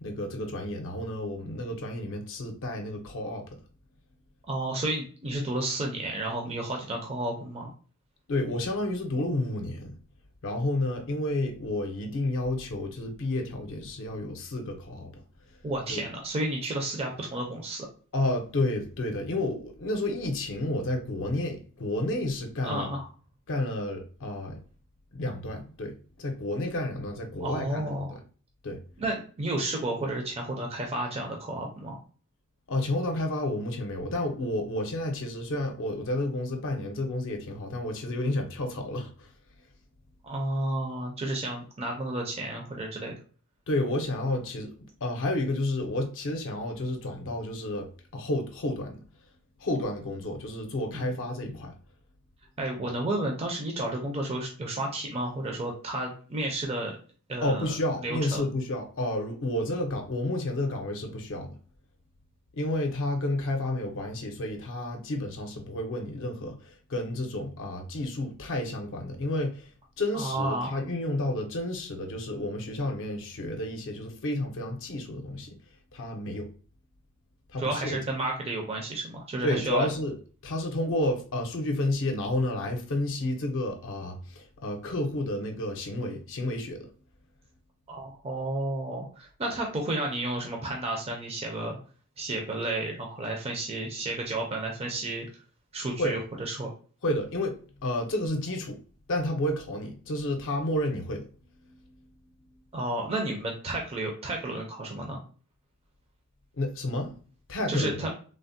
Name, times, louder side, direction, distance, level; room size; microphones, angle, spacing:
voice 1, 0.0-3.5 8.3-10.0 10.4-15.1 15.9-16.0 18.1-22.9 23.5-24.6 25.1-28.2 28.6-28.8 32.7-39.3 43.7-44.7 45.0-49.0 49.6-51.7 57.4-61.5 62.5-69.7 70.0-75.5 75.9-76.5 77.5-78.0 79.4-80.1 80.4-86.9 96.0-96.2 97.0-97.6 97.8-98.8 99.1-101.2 106.6-107.1 107.5-108.1, left 1 dB, 60° left, 0.6 m, -31 dB
voice 2, 4.5-7.7 15.6-17.9 22.6-23.1 27.4-28.2 29.0-32.0 40.2-43.1 50.9-51.3 52.6-57.0 57.3-57.7 58.0-58.4 70.1-70.8 77.6-79.9 87.9-91.8 92.2-95.4 95.7-96.7 102.7-105.2 107.7-108.1, right 1 dB, 30° right, 0.5 m, -32 dB
3.3 x 2.0 x 2.5 m
head